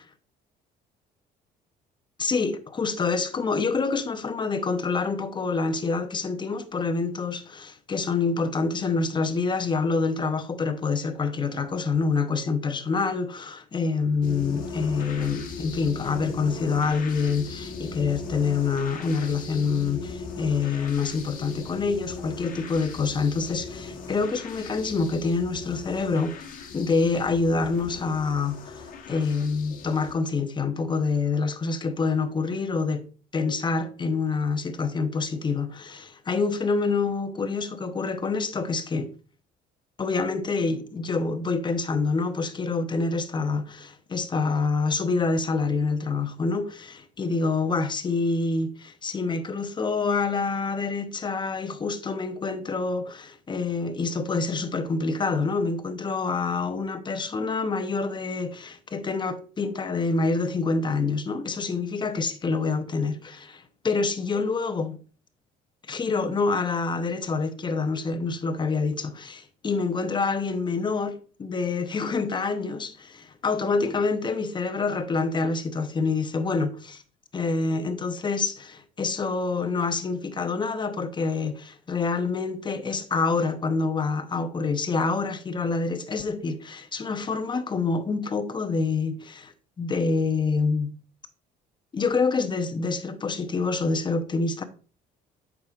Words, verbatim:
Sí, justo, es como, yo creo que es una forma de controlar un poco la ansiedad que sentimos por eventos que son importantes en nuestras vidas y hablo del trabajo, pero puede ser cualquier otra cosa, ¿no? Una cuestión personal, em, em, en fin, haber conocido a alguien y querer tener una, una relación eh, más importante con ellos, cualquier tipo de cosa. Entonces, creo que es un mecanismo que tiene nuestro cerebro de ayudarnos a eh, tomar conciencia un poco de, de las cosas que pueden ocurrir o de pensar en una situación positiva. Hay un fenómeno curioso que ocurre con esto, que es que obviamente yo voy pensando, ¿no? Pues quiero obtener esta, esta subida de salario en el trabajo, ¿no? Y digo, "Buah, si, si me cruzo a la derecha y justo me encuentro, eh, y esto puede ser súper complicado, ¿no? Me encuentro a una persona mayor de, que tenga pinta de mayor de cincuenta años, ¿no? Eso significa que sí que lo voy a obtener. Pero si yo luego giro, no a la derecha o a la izquierda, no sé, no sé lo que había dicho, y me encuentro a alguien menor de cincuenta años, automáticamente mi cerebro replantea la situación y dice, bueno, eh, entonces eso no ha significado nada porque realmente es ahora cuando va a ocurrir, si ahora giro a la derecha, es decir, es una forma como un poco de, de yo creo que es de, de ser positivos o de ser optimistas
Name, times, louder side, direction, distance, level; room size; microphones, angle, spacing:
voice 1, 2.2-26.4 26.7-33.1 33.3-39.1 40.0-65.0 65.9-77.0 77.3-90.9 91.9-94.6, left 4 dB, 25° left, 0.8 m, -27 dB
sound 1, 14.2-30.2, left 4 dB, 55° left, 1.2 m, -38 dB
8.3 x 6.0 x 2.5 m
cardioid pair, 110°, 17 cm